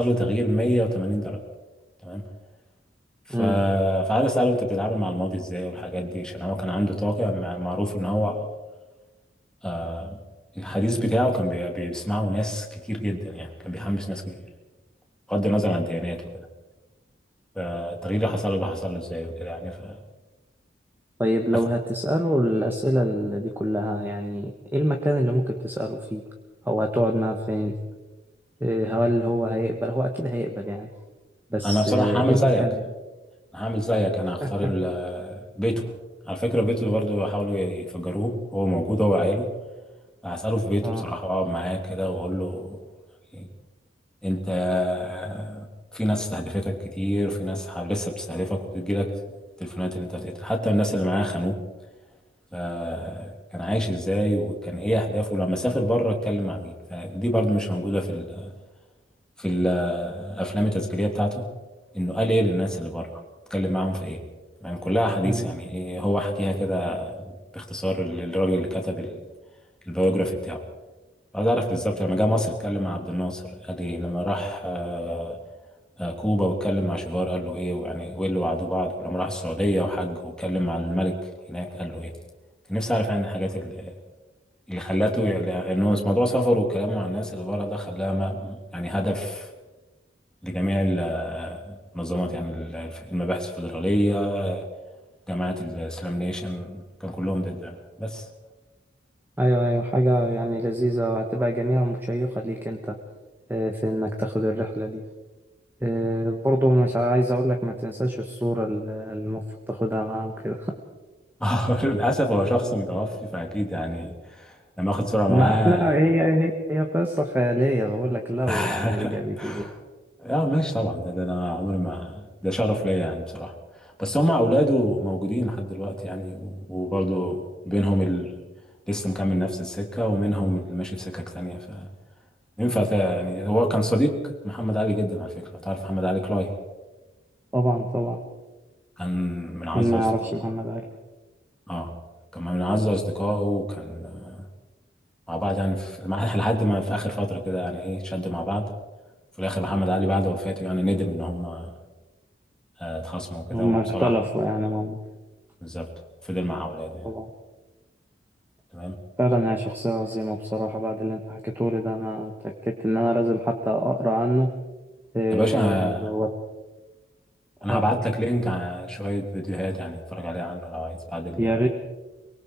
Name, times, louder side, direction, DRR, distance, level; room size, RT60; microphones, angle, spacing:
voice 1, 0.0-1.4 2.0-2.2 3.3-8.4 9.6-10.2 10.5-14.4 15.3-16.5 17.5-20.0 21.5-21.6 31.6-32.7 33.5-35.9 36.2-39.6 40.2-42.8 43.3-43.5 44.2-45.7 45.9-49.1 49.6-51.6 52.5-58.5 59.4-61.5 61.9-63.1 63.5-64.2 64.6-67.2 67.5-69.2 69.9-70.6 71.3-75.4 76.0-81.2 81.5-82.1 82.7-83.9 84.7-89.5 90.4-94.6 95.3-98.2 111.4-115.9 118.4-119.7 120.2-123.5 123.8-128.4 128.9-131.9 132.6-136.5 139.0-140.3 141.7-141.9 142.3-144.5 145.3-148.7 149.4-151.8 152.8-154.1 155.6-155.9 156.2-157.1 158.7-159.0 165.3-166.1 167.6-171.6, equal, 5° left, 1 dB, 3.2 m, -26 dB
voice 2, 3.3-3.6 21.2-26.2 26.6-27.7 28.6-30.9 31.5-32.8 34.4-34.7 40.8-41.0 65.2-65.5 99.4-103.0 103.5-105.0 105.8-110.7 115.3-119.7 137.5-138.2 139.7-140.9 153.5-155.0 157.0-157.3 159.2-164.5 165.1-166.3 167.7-167.9 171.4-171.7, equal, 10° right, 3 dB, 1.5 m, -24 dB
23.5 x 23.0 x 4.7 m, 1.2 s
head